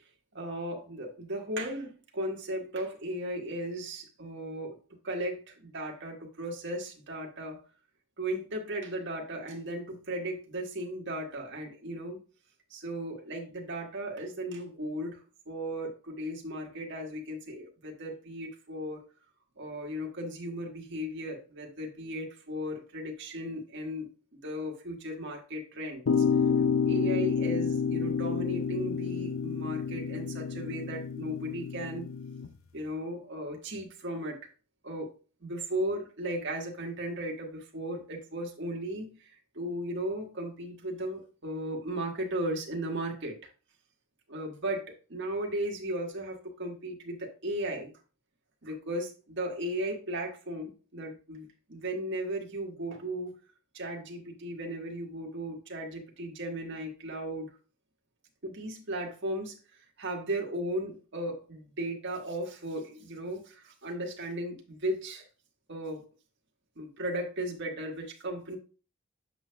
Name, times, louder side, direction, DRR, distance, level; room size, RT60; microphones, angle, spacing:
voice 1, 0.3-4.8 5.0-7.6 8.2-12.2 12.7-15.2 15.5-19.0 19.6-26.0 26.8-32.1 32.7-34.4 34.8-35.1 35.4-39.1 39.5-43.4 44.3-47.9 48.6-53.4 53.7-57.5 58.4-59.5 60.0-65.2 65.7-66.0 66.8-68.6, right 1 dB, 55° right, 0 dB, 1.5 m, -36 dB
sound 1, 26.1-32.5, left 6 dB, 75° left, 0.6 m, -29 dB
7.5 x 6.7 x 2.3 m, 0.36 s
head